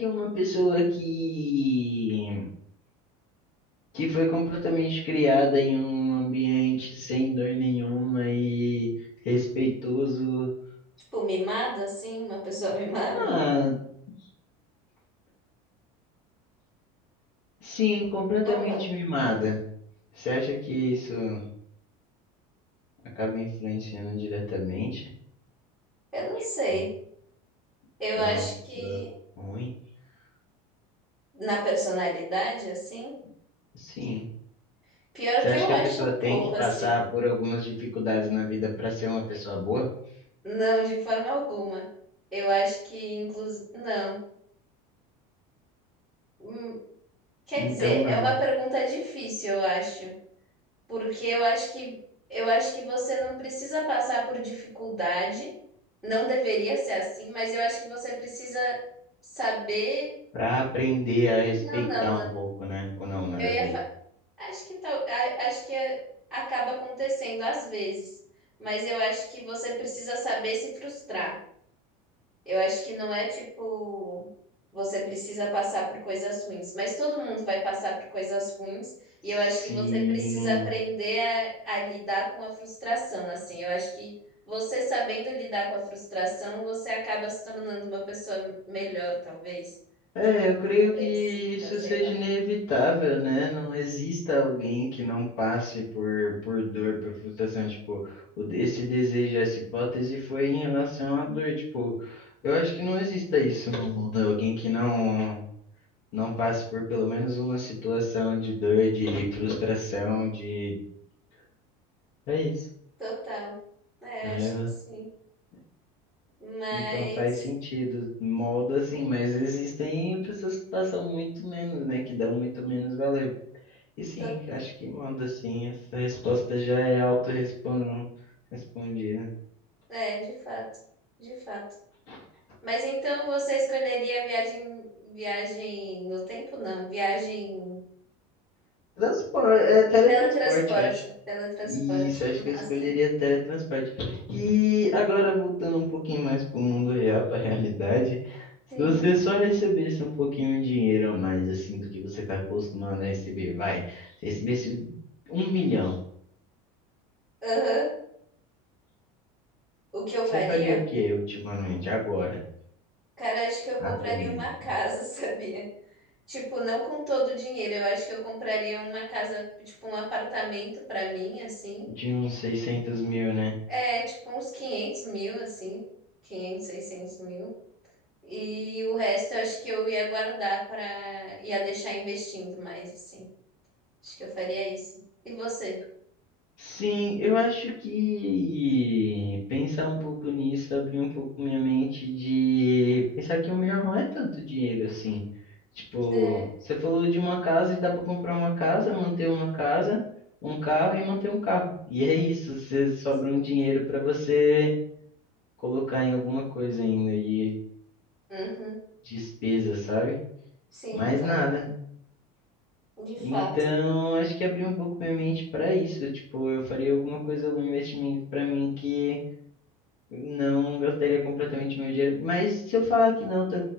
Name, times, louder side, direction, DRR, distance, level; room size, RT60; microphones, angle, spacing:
voice 1, 0.0-2.5 3.9-8.9 9.2-10.5 13.1-13.7 17.6-19.6 20.1-21.4 23.1-25.0 28.2-28.4 28.8-29.0 29.4-29.7 33.7-34.2 35.4-39.9 47.6-48.2 60.3-63.7 79.7-80.7 90.1-105.4 106.1-110.8 112.3-112.6 114.2-114.7 116.7-123.3 124.0-128.0 128.5-129.3 132.1-132.2 139.0-140.9 141.7-148.5 148.8-154.9 155.3-156.0 160.5-162.4 163.8-164.4 171.9-173.5 186.6-195.2 195.9-200.0 200.4-204.7 205.6-207.5 209.0-210.2 210.9-211.7 213.2-219.2 220.1-223.6, left 2 dB, 50° left, -7 dB, 1.1 m, -27 dB
voice 2, 11.1-13.3 18.4-18.8 26.1-27.0 28.0-29.1 31.3-33.1 35.1-36.9 40.4-41.9 42.3-44.2 46.4-46.8 47.5-50.1 50.9-52.0 52.3-55.5 56.0-58.8 59.3-60.1 61.5-62.3 63.4-63.8 64.4-66.0 66.3-68.1 68.6-71.4 72.4-74.3 74.7-78.9 79.2-84.1 84.5-89.7 91.0-92.1 113.0-113.5 114.0-114.5 114.9-115.1 116.4-117.2 124.2-124.3 129.9-130.7 131.2-131.7 132.6-137.8 140.1-142.2 142.5-142.9 148.7-149.0 157.4-157.9 159.9-160.8 163.2-165.7 166.3-169.5 169.8-171.9 173.7-175.8 176.2-177.5 178.2-183.3 184.0-184.9 185.2-185.8 196.0-196.4 203.3-203.5 208.3-208.8 210.7-211.3 213.0-213.6, right 1 dB, ahead, -12 dB, 1.6 m, -30 dB
3.0 x 2.9 x 4.1 m, 0.66 s
cardioid pair, 165°, 18 cm